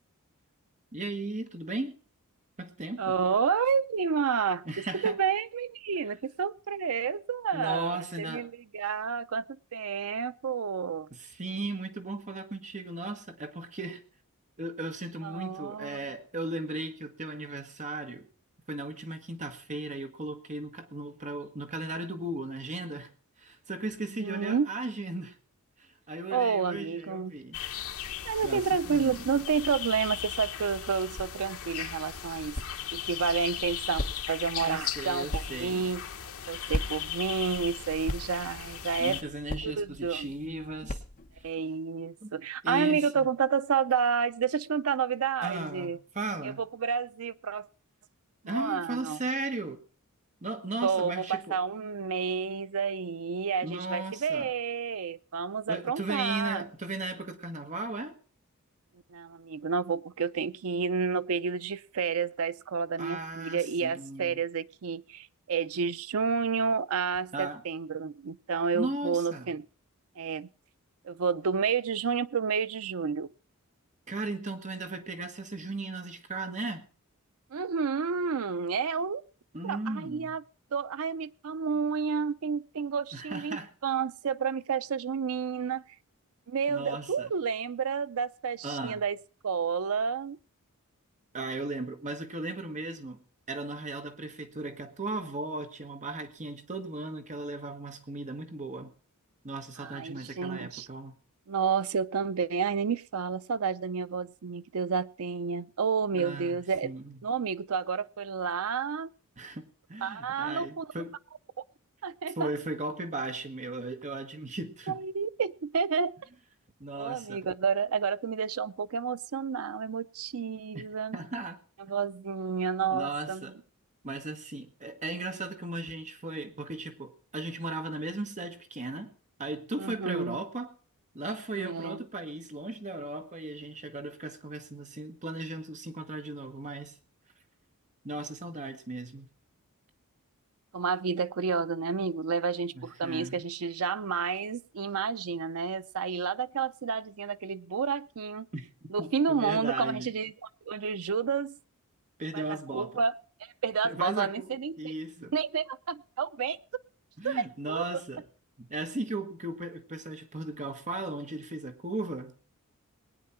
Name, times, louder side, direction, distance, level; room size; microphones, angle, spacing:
voice 1, 0.9-1.9 2.6-3.0 4.6-5.2 7.5-8.5 11.1-14.0 14.6-18.2 18.7-23.1 23.4-25.4 25.8-27.6 28.4-29.3 34.6-35.9 39.0-41.0 42.2-42.3 42.6-43.3 45.4-46.6 48.4-49.8 50.4-51.6 53.6-54.5 55.7-58.1 63.0-64.4 67.3-67.6 68.7-69.5 74.1-76.9 79.5-80.3 83.1-83.7 86.7-87.3 88.6-89.0 91.3-93.2 93.5-98.9 99.4-101.1 106.1-107.2 109.4-111.2 112.3-115.0 116.8-117.5 120.7-120.8 121.1-121.6 122.9-123.6 124.0-129.1 129.4-130.7 131.1-137.0 138.0-139.3 142.8-143.4 148.5-148.6 149.0-150.1 152.2-152.9 153.8-154.5 154.8-155.3 157.2-158.2 158.6-162.3, right 2 dB, 35° right, 1.4 m, -36 dB
voice 2, 3.0-9.4 9.7-11.1 15.2-16.0 24.2-24.7 26.3-27.3 28.2-32.6 32.9-36.0 36.5-39.2 39.6-40.3 41.4-46.0 46.4-47.7 48.4-49.2 50.8-56.6 59.1-69.7 70.2-70.5 71.0-73.3 77.5-79.2 79.6-80.4 80.7-85.8 86.5-89.2 89.4-90.4 99.8-100.9 101.5-106.9 107.2-109.1 110.0-110.9 112.0-112.5 114.9-116.1 117.0-121.2 121.9-123.5 129.8-130.4 131.6-132.0 140.7-148.5 148.9-150.3 150.7-151.6 152.3-153.1 153.6-154.9 155.3-156.6 157.2-158.0, right 6 dB, 70° right, 0.5 m, -30 dB
sound 1, 27.5-39.2, left 10 dB, 70° left, 1.1 m, -38 dB
sound 2, 30.7-41.5, left 1 dB, 40° left, 1.1 m, -40 dB
20.5 x 9.5 x 4.4 m
head